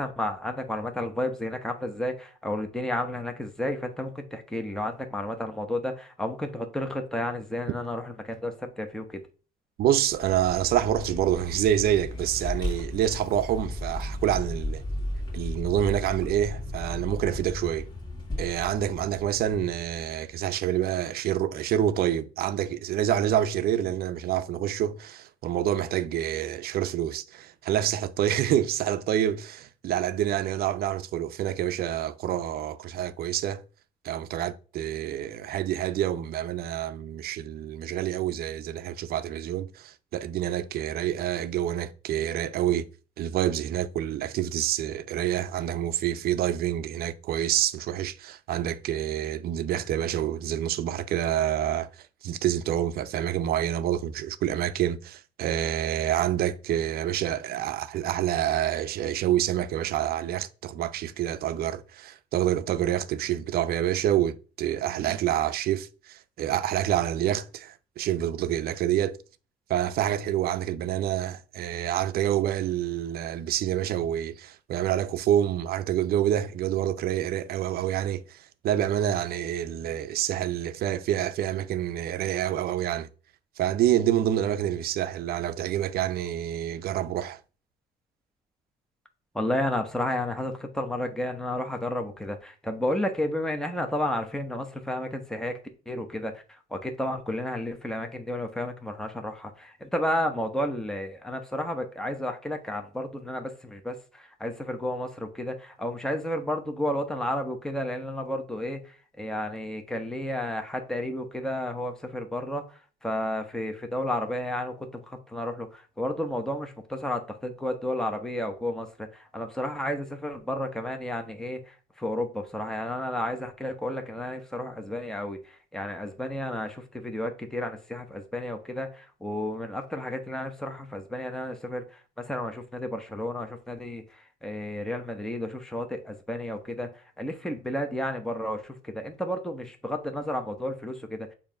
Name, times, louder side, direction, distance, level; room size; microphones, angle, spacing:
voice 1, 0.0-9.2 89.3-95.6 95.9-141.3, left 1 dB, 5° left, 0.9 m, -32 dB
voice 2, 9.8-14.8 15.3-17.9 18.4-33.6 34.0-42.9 43.2-69.2 69.7-83.1 83.6-87.4, right 11 dB, 65° right, 0.6 m, -27 dB
Vehicle, 10.0-20.4, left 1 dB, 25° left, 2.1 m, -35 dB
7.0 x 2.9 x 5.1 m
cardioid pair, 110°, 17 cm